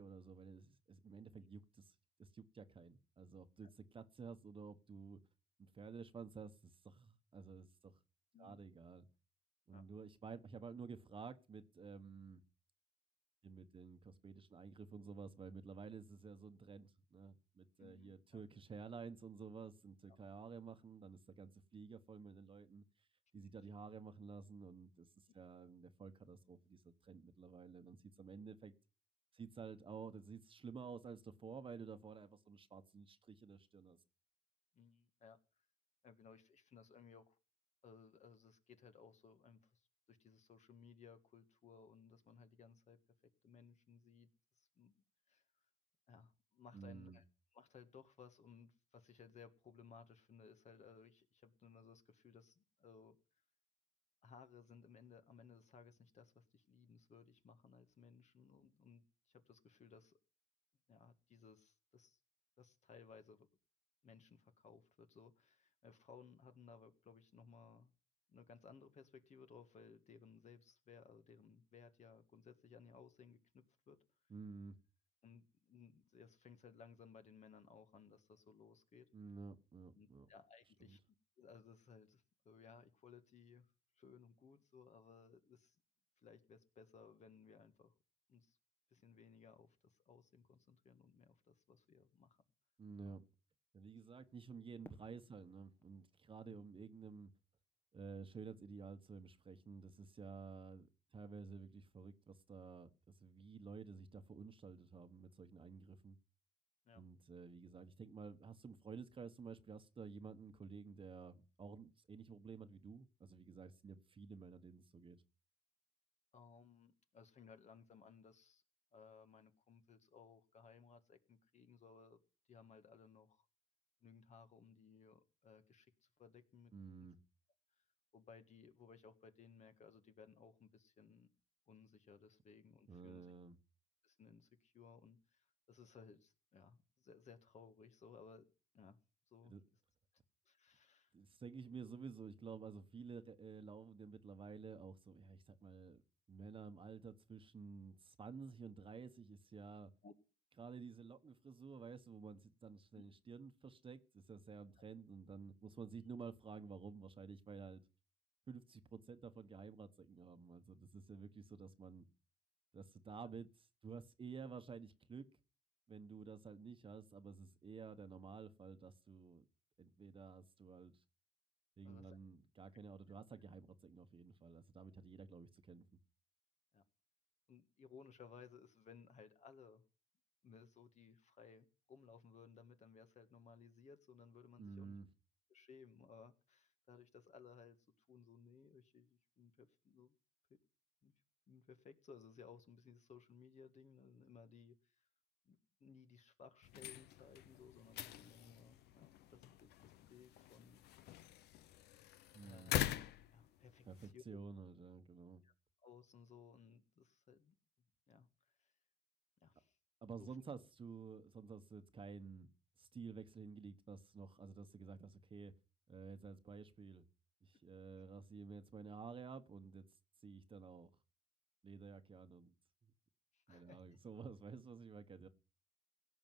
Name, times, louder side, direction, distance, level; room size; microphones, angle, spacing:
voice 1, 0.0-5.2 5.6-8.0 8.4-9.1 9.7-12.4 13.4-23.1 23.3-28.7 29.3-34.0 46.7-47.2 74.3-74.8 79.1-80.3 80.8-81.0 92.8-93.2 93.7-97.3 97.9-102.9 103.2-106.2 106.9-115.2 126.7-127.2 132.9-133.6 139.4-139.6 141.1-146.0 146.3-149.9 150.6-157.8 158.5-162.1 162.7-165.3 165.9-169.5 169.8-171.0 171.8-175.8 184.6-185.1 202.3-202.7 203.8-205.4 210.0-212.5 212.8-215.5 215.9-217.0 217.4-219.8 220.2-220.9 221.6-222.5 223.5-225.3, right 5 dB, 30° right, 1.2 m, -53 dB
voice 2, 17.8-18.4 20.1-20.2 34.8-35.4 36.0-37.4 37.8-43.0 43.4-44.3 44.6-44.9 45.3-45.4 46.1-47.2 47.5-53.2 54.2-60.2 60.9-62.2 62.6-63.5 64.0-67.9 68.3-74.0 75.2-79.1 80.0-81.0 81.4-83.7 84.0-85.8 86.2-87.9 88.3-88.6 88.9-92.4 96.4-96.6 106.9-107.0 116.3-118.6 118.9-122.2 122.5-123.5 124.0-126.7 128.1-131.3 131.7-133.3 134.0-138.5 138.7-139.0 139.3-139.5 140.5-141.1 150.0-150.1 152.9-153.0 171.8-172.2 176.7-176.8 177.5-179.8 180.4-185.0 185.5-190.1 191.0-191.1 191.5-195.1 195.5-200.8 202.4-202.8 203.3-204.4 205.4-205.5 205.8-207.6 208.1-208.3 208.6-208.7 209.4-209.8 210.2-210.3 223.3-223.8, left 6 dB, 45° left, 1.7 m, -62 dB
Fireworks, 94.8-97.9, left 1 dB, 10° left, 1.1 m, -65 dB
sound 1, 196.6-204.1, left 13 dB, 75° left, 0.7 m, -45 dB
16.5 x 6.0 x 9.5 m
cardioid pair, 110°, 17 cm